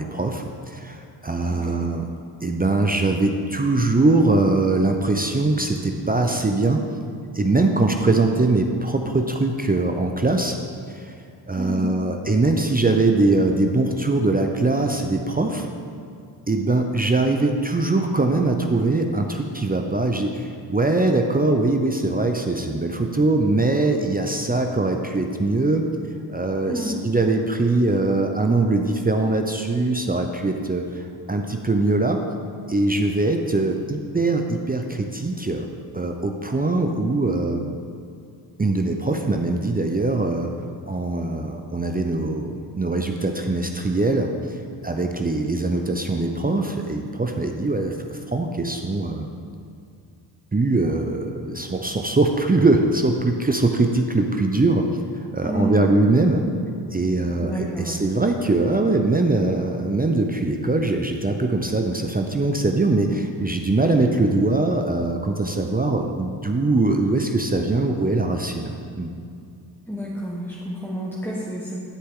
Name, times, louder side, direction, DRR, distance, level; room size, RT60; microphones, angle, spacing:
voice 1, 0.0-2.1 2.4-6.8 7.3-10.6 10.9-11.1 11.5-15.7 16.5-25.9 26.3-32.2 32.7-35.7 35.9-37.6 38.6-40.5 40.9-49.3 50.5-54.9 55.3-56.5 56.9-69.1, right 2 dB, 20° right, 4 dB, 0.7 m, -22 dB
voice 2, 11.5-11.9 26.7-27.0 45.8-45.9 55.4-55.9 57.4-58.0 69.9-71.8, equal, 5° left, -5 dB, 1.4 m, -29 dB
11.0 x 6.7 x 3.8 m, 2.4 s
supercardioid pair, 50°, 46 cm